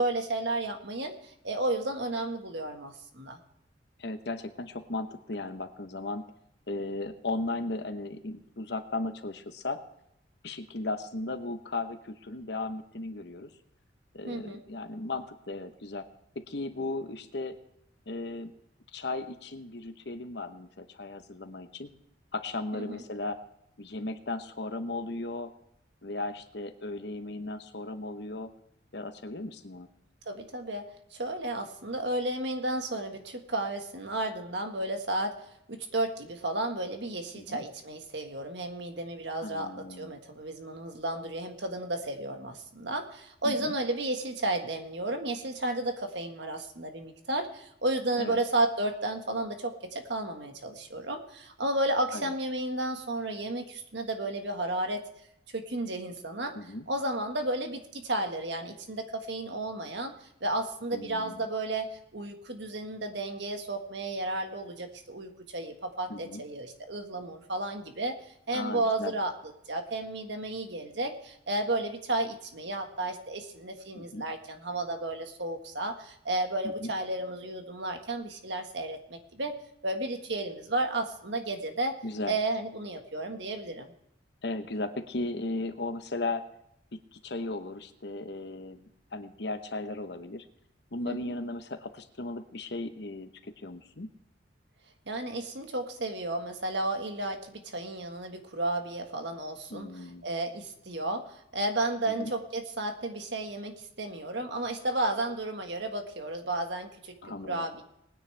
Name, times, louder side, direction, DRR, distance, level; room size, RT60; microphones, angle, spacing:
voice 1, 0.0-3.4 14.3-14.6 22.7-23.0 30.3-35.4 35.7-55.1 55.5-56.5 56.9-68.2 68.5-69.3 69.7-79.5 79.8-82.0 82.3-83.9 91.1-91.2 95.1-107.2 107.4-107.8, right 2 dB, 65° right, 5 dB, 1.6 m, -33 dB
voice 2, 4.0-6.2 6.7-9.8 10.4-13.5 14.1-16.1 16.3-17.6 18.1-18.5 18.9-21.9 22.3-23.4 23.8-25.5 26.0-28.5 28.9-29.9 37.4-37.6 39.4-40.2 43.4-43.7 48.2-48.4 52.1-52.3 56.5-56.9 60.9-61.4 66.1-66.4 68.5-69.2 73.9-74.2 76.6-76.9 82.0-82.4 84.4-86.4 87.1-90.4 90.9-94.1 99.7-100.3 102.1-102.3 107.2-107.6, left 2 dB, 60° left, 9 dB, 1.0 m, -36 dB
20.0 x 9.8 x 3.4 m, 0.78 s
head